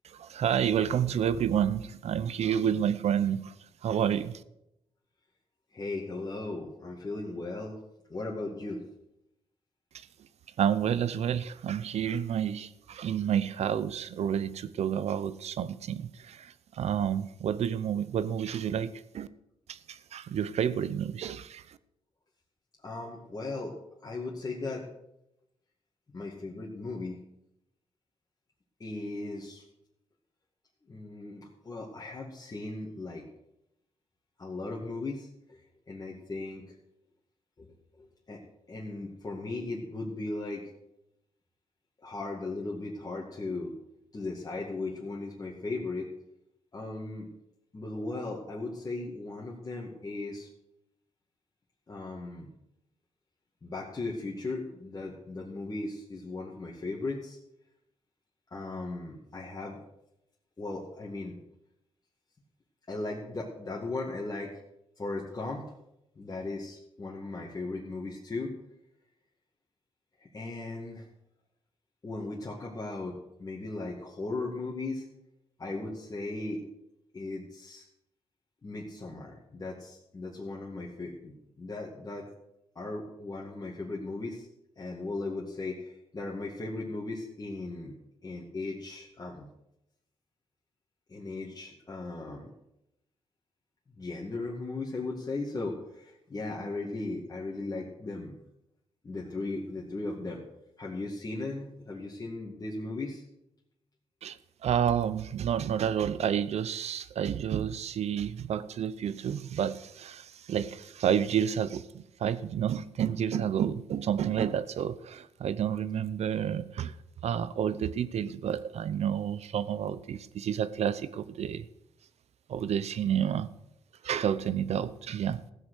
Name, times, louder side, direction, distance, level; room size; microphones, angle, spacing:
voice 1, 0.2-3.5 3.8-4.4 10.6-19.3 19.7-21.6 104.2-104.4 104.6-116.9 117.2-121.7 122.5-123.5 124.0-125.4, right 9 dB, 70° right, 0.7 m, -30 dB
voice 2, 5.7-7.8 8.1-8.8 22.8-24.9 26.1-27.2 28.8-29.6 30.9-33.3 34.4-35.6 35.9-36.7 37.6-38.4 38.7-40.6 42.0-43.7 44.1-46.1 46.7-47.3 47.7-50.5 51.9-52.5 53.6-57.4 58.5-59.8 60.6-61.4 62.9-64.6 65.0-65.7 66.2-68.5 70.2-71.0 72.0-75.0 75.6-76.6 77.1-77.9 78.6-82.3 82.8-84.5 84.8-88.0 88.2-89.5 91.1-92.5 94.0-98.4 99.0-100.4 100.8-103.2, left 2 dB, 30° left, 2.1 m, -37 dB
15.5 x 7.9 x 6.4 m
cardioid pair, 105°, 11 cm